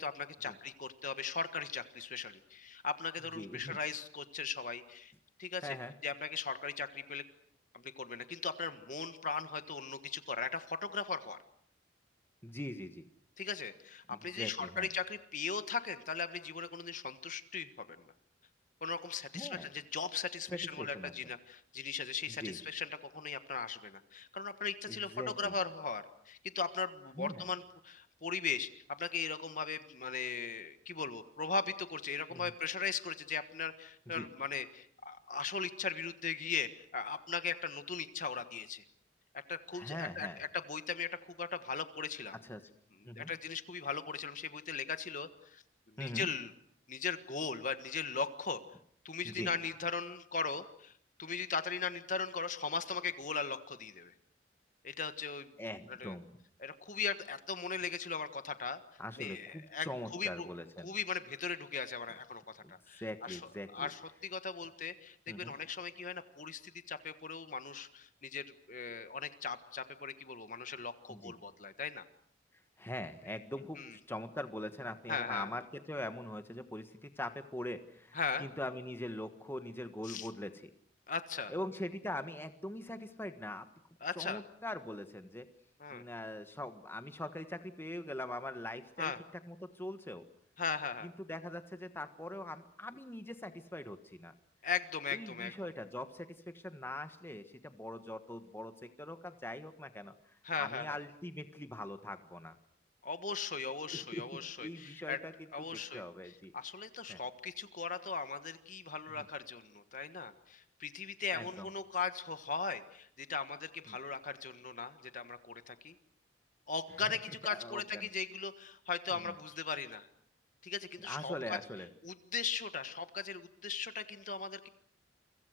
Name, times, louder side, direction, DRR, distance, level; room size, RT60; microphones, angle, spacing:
voice 1, 0.0-5.1 5.4-5.8 6.0-7.2 7.7-11.4 13.4-18.0 18.8-38.8 39.3-42.3 43.1-45.6 45.9-46.5 46.9-48.8 49.0-50.9 51.2-54.1 54.8-55.5 55.9-56.2 56.6-58.8 59.2-60.5 60.8-63.4 63.7-72.0 73.8-73.9 75.1-75.5 78.1-78.5 80.0-80.3 81.1-81.5 84.0-84.4 85.8-86.0 89.0-89.2 90.6-91.1 94.6-95.5 100.4-101.0 103.0-105.2 105.5-106.0 106.5-115.9 116.7-120.1 120.6-121.6 122.0-124.7, left 5 dB, 45° left, 11 dB, 1.5 m, -38 dB
voice 2, 3.3-3.8 5.6-5.9 12.4-13.0 14.1-14.9 19.3-19.7 20.5-21.1 22.3-22.6 24.9-25.5 27.2-27.5 32.3-32.5 34.1-34.3 39.7-40.4 42.3-42.6 43.0-43.3 46.0-46.3 49.2-49.5 55.6-56.4 59.0-60.9 62.1-62.2 62.6-63.9 65.3-65.5 71.1-71.3 72.8-80.7 81.5-83.7 84.1-85.5 85.9-89.1 89.5-90.2 91.0-94.3 95.1-102.6 103.9-104.2 104.6-105.3 105.7-106.5 107.1-107.2 109.2-109.3 111.3-111.7 113.9-114.0 117.4-118.1 119.1-119.3 121.0-121.9, left 1 dB, 15° left, 9 dB, 1.5 m, -43 dB
29.5 x 24.5 x 6.5 m, 0.63 s
head